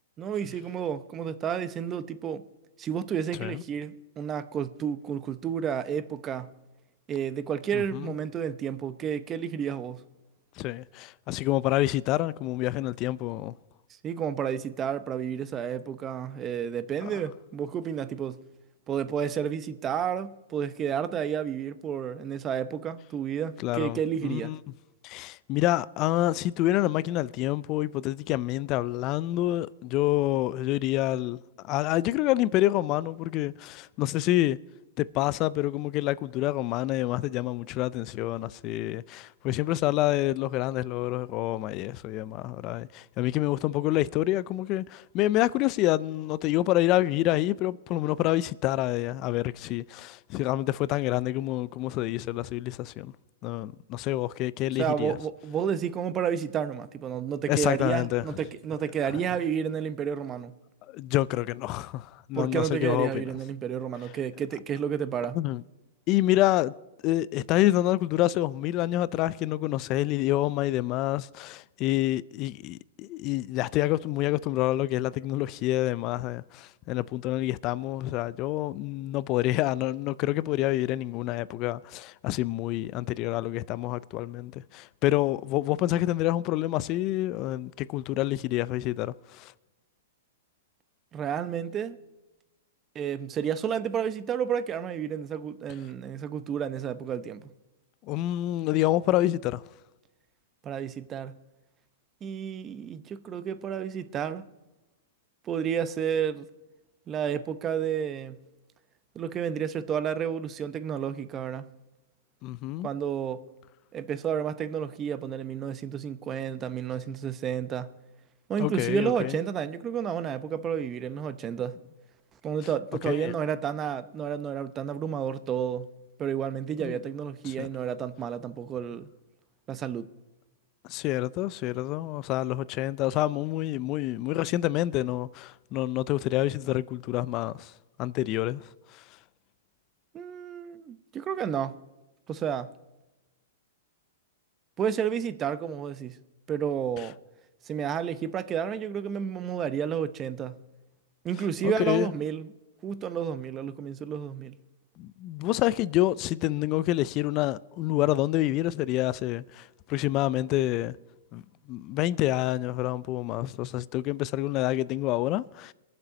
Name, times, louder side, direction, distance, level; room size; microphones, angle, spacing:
voice 1, 0.2-2.4 2.8-6.6 7.1-10.1 14.0-18.4 18.9-24.6 54.8-60.5 62.3-65.4 91.1-92.0 92.9-97.5 100.6-101.4 102.2-104.5 105.4-106.5 107.1-108.4 109.1-111.7 112.8-113.4 113.9-118.0 118.5-121.8 122.4-129.1 129.7-130.1 140.1-141.8 142.3-142.7 144.8-146.2 146.5-147.2 147.6-150.7 151.2-152.5 152.8-154.6, right 8 dB, 25° right, 0.7 m, -31 dB
voice 2, 7.7-8.1 10.6-13.5 17.0-17.1 23.6-24.6 25.0-31.4 31.6-34.6 35.0-53.1 53.4-55.2 57.5-58.2 60.9-63.2 65.3-65.6 66.1-66.7 67.0-89.5 98.1-99.6 112.4-112.9 118.6-119.4 123.1-123.3 126.8-127.0 127.6-127.7 130.9-137.7 138.0-139.0 151.6-152.1 155.0-161.0 161.3-161.4 161.7-165.7, left 15 dB, 35° left, 0.4 m, -27 dB
22.5 x 7.6 x 5.2 m
hypercardioid pair, 145°, 0 cm